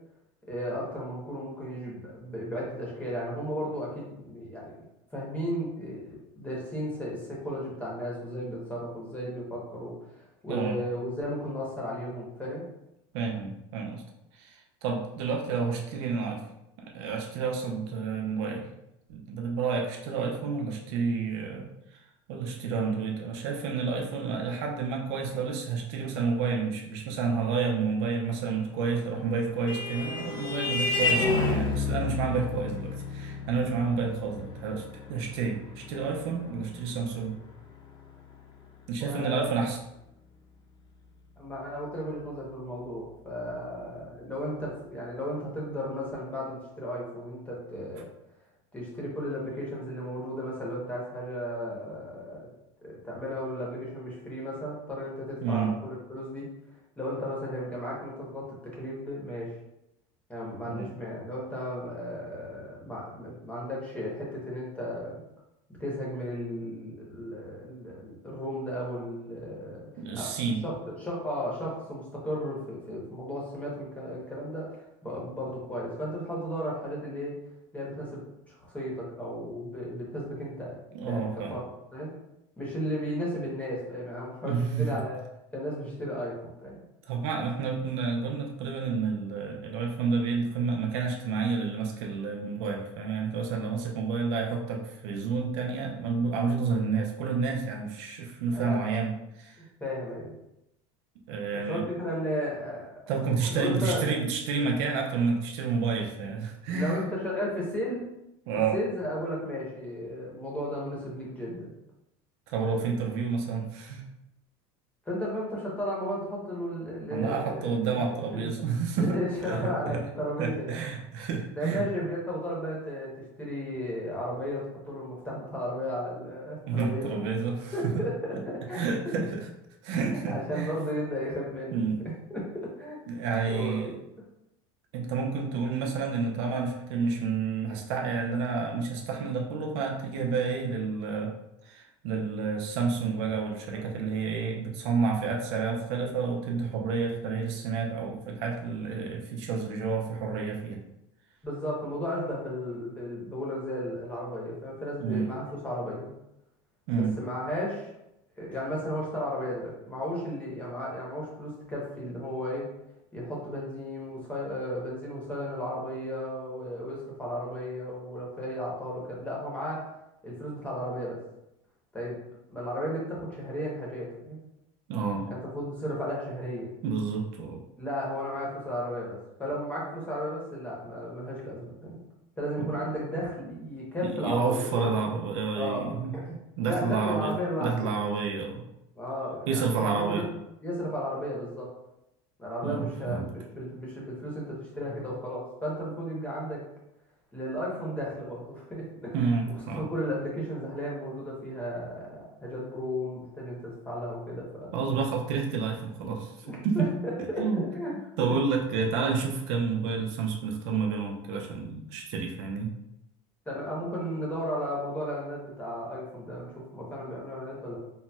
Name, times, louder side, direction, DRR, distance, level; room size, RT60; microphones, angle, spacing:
voice 1, 0.5-4.7 5.1-12.7 39.0-39.5 41.4-48.1 48.7-52.5 52.8-56.5 57.0-59.5 60.3-65.2 65.8-77.4 77.7-80.8 81.1-81.6 81.9-82.2 82.6-85.2 85.5-86.8 98.5-98.8 99.6-100.3 101.7-102.9 103.4-104.0 106.7-108.0 108.7-111.7 115.0-118.0 118.3-118.5 119.0-120.7 121.6-127.2 127.7-128.8 129.1-129.2 130.0-131.8 132.0-133.0 133.5-133.9 151.4-156.1 157.2-157.9 158.4-162.7 163.1-169.8 170.2-171.2 171.9-172.2 172.5-174.4 175.3-176.7 177.8-182.0 182.4-184.9 185.5-185.8 186.1-186.3 186.6-187.9 188.9-190.3 190.6-191.7 192.4-196.6 197.3-199.3 199.8-204.9 206.4-207.9 208.3-208.4 213.5-217.8, equal, 10° left, -4 dB, 0.8 m, -34 dB
voice 2, 10.5-10.8 13.1-14.0 14.3-16.5 16.8-18.7 19.1-37.4 38.9-39.8 55.4-55.7 60.7-60.9 70.0-70.6 80.9-81.6 84.4-85.0 87.1-99.1 99.4-99.6 101.3-101.9 103.1-107.0 108.5-108.8 112.5-114.1 117.1-120.0 120.4-121.9 126.7-128.0 128.3-128.4 128.7-129.4 129.8-130.7 131.7-132.0 133.1-134.0 134.9-141.3 141.6-150.8 155.0-155.3 156.9-157.2 174.9-175.3 176.8-177.6 182.6-182.9 184.0-186.2 186.6-188.6 189.5-190.2 192.6-193.3 199.1-199.9 204.7-206.9 207.2-207.6 208.2-212.7, right 5 dB, 75° right, 1 dB, 0.5 m, -30 dB
Vehicle horn car horn honking, 29.1-38.0, left 3 dB, 35° left, 0.4 m, -31 dB
4.1 x 2.0 x 2.2 m, 0.86 s
cardioid pair, 150°, 14 cm